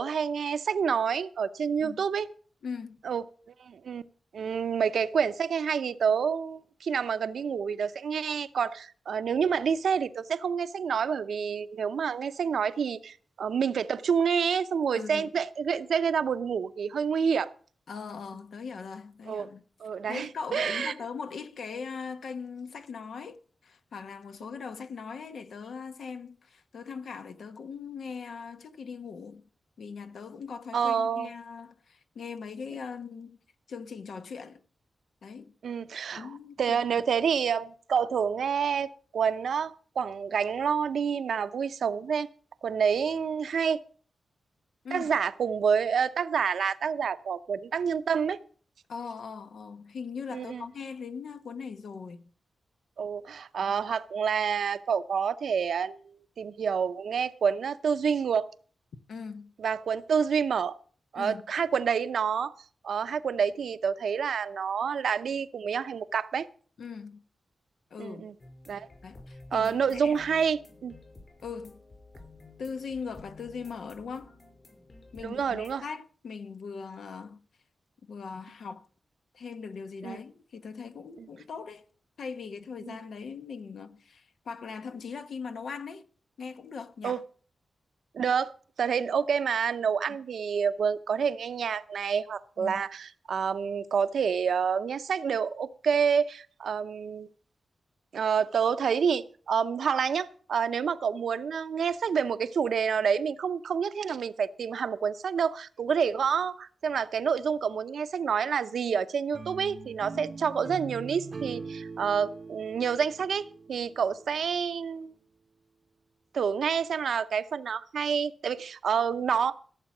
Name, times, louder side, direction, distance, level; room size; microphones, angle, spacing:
voice 1, 0.0-2.3 3.0-3.2 3.6-4.0 4.3-17.5 19.3-19.5 19.8-20.9 30.7-31.3 35.6-36.3 36.6-42.3 42.6-43.8 44.9-48.4 50.3-50.6 53.0-58.5 59.6-60.8 61.1-62.5 62.8-66.5 68.0-68.3 68.7-68.9 69.5-70.9 75.2-75.8 80.0-80.2 81.2-81.3 82.8-83.0 87.0-87.2 88.1-88.5 88.8-97.3 98.1-115.1 116.3-119.5, right 7 dB, 85° right, 0.6 m, -28 dB
voice 2, 2.6-3.0 14.9-15.3 17.9-19.6 20.1-23.4 23.6-29.4 29.8-33.4 33.7-34.6 35.2-35.5 36.1-36.8 44.8-45.1 48.9-52.3 53.6-53.7 59.1-59.5 61.1-61.4 66.8-67.2 67.9-68.3 69.0-70.2 71.4-71.8 72.6-74.3 75.1-77.4 78.0-78.9 79.3-81.8 82.2-86.0 86.4-87.2 92.6-92.8, left 5 dB, 80° left, 1.0 m, -40 dB
sound 1, 68.4-75.8, left 3 dB, 40° left, 5.1 m, -52 dB
sound 2, 109.3-114.4, right 5 dB, 50° right, 0.7 m, -42 dB
15.5 x 7.5 x 6.0 m
wide cardioid pair, 105°, 0 cm